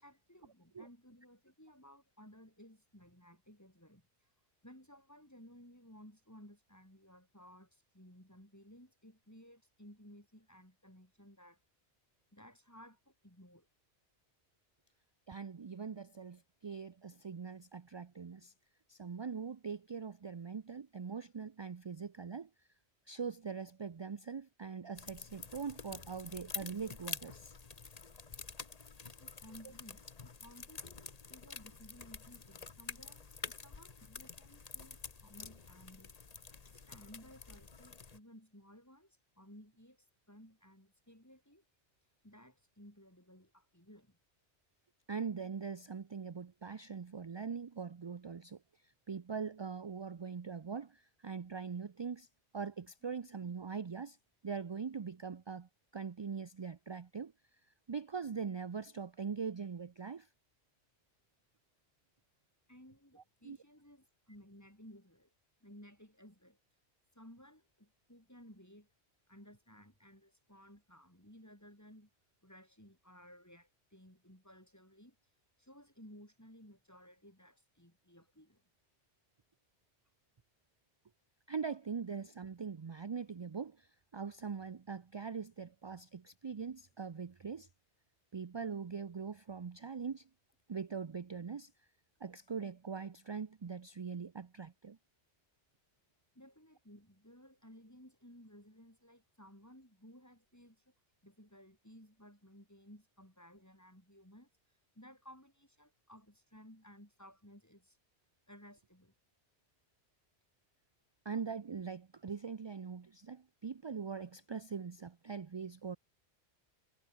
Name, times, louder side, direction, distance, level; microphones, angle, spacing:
voice 1, 0.0-4.3 4.6-11.6 12.3-13.7 29.2-36.1 36.8-41.6 42.2-44.2 62.7-65.3 65.6-66.6 67.1-68.9 69.3-72.1 72.4-75.2 75.6-78.6 96.3-100.9 101.2-104.5 104.9-108.0 108.5-109.1, equal, 15° left, 6.2 m, -58 dB
voice 2, 15.3-18.5 18.9-22.7 23.1-27.5 45.1-52.3 52.5-54.2 54.4-57.3 57.9-60.3 63.4-63.6 81.5-87.7 88.3-90.3 90.7-91.7 92.2-95.0 111.2-116.0, right 6 dB, 35° right, 0.4 m, -42 dB
sound 1, 25.0-38.2, left 4 dB, 35° left, 1.2 m, -48 dB
omnidirectional pair, 1.2 m